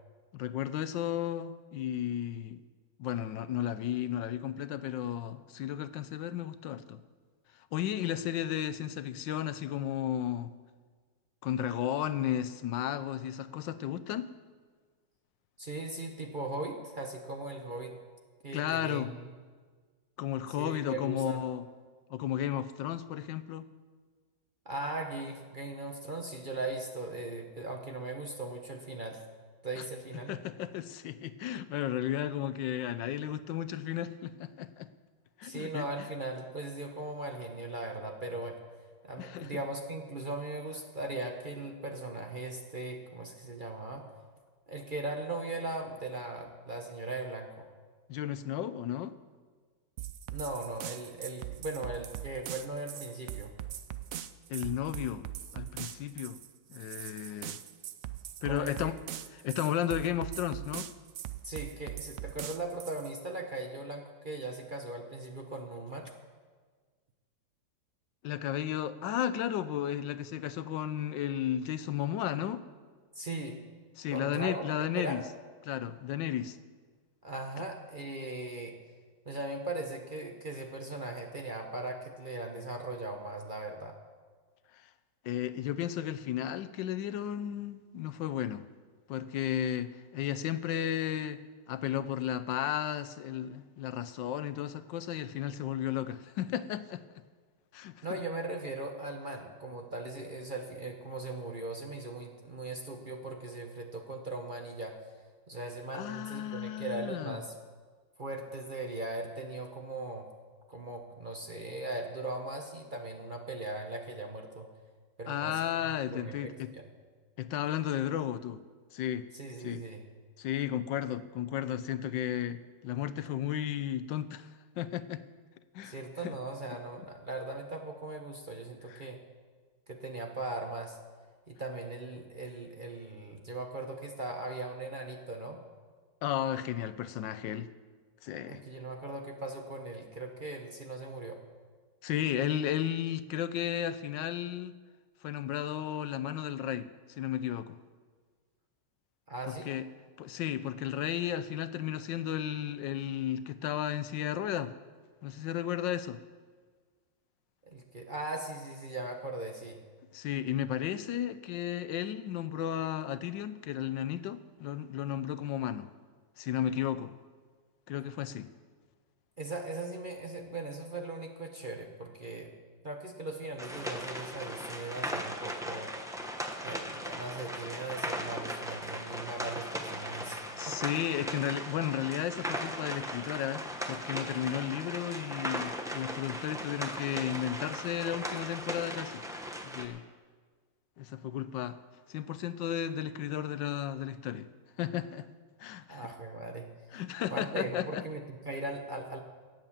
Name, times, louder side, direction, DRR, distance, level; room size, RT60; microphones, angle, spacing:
voice 1, 0.3-2.6 3.0-7.0 7.5-10.5 11.4-14.3 18.5-19.1 20.2-21.6 22.1-23.7 29.8-29.9 30.3-34.9 35.4-36.1 39.2-39.6 48.1-49.1 54.5-55.3 55.5-56.4 56.7-57.6 58.4-59.0 59.3-60.9 68.2-72.6 74.0-75.2 75.6-76.6 84.7-84.9 85.2-88.6 89.1-91.4 91.7-97.0 97.7-98.2 105.9-107.4 115.3-116.7 117.4-118.6 118.9-119.3 119.6-119.8 120.4-125.2 125.7-126.3 128.9-129.1 136.2-137.7 138.2-138.6 142.0-144.7 145.2-147.8 149.5-149.9 150.2-154.7 155.2-156.2 160.1-165.9 166.4-167.1 167.9-168.5 180.6-189.2 189.6-190.0 191.0-191.8 192.1-194.5 194.8-195.3 195.6-196.1 196.9-198.0, left 11 dB, 80° left, 14 dB, 1.3 m, -34 dB
voice 2, 15.6-17.9 18.4-19.3 20.6-21.4 24.6-29.2 29.6-30.3 35.4-38.6 39.0-44.0 44.7-47.7 50.3-53.5 58.5-58.9 61.4-66.1 73.2-73.6 74.1-75.2 77.2-78.8 79.3-84.0 98.0-105.0 105.5-107.5 108.2-110.3 110.7-114.7 115.2-116.9 119.3-120.0 125.8-129.2 129.9-131.0 131.5-135.6 138.5-141.4 149.3-149.7 157.7-159.8 169.4-172.5 172.8-175.9 176.6-180.7 195.9-196.7 197.3-199.2, right 2 dB, 35° right, 3 dB, 1.0 m, -39 dB
sound 1, 50.0-63.1, right 12 dB, 70° right, 0.8 m, -41 dB
sound 2, 173.6-189.8, equal, ahead, 0.8 m, -38 dB
18.0 x 8.0 x 7.3 m, 1.5 s
omnidirectional pair, 2.0 m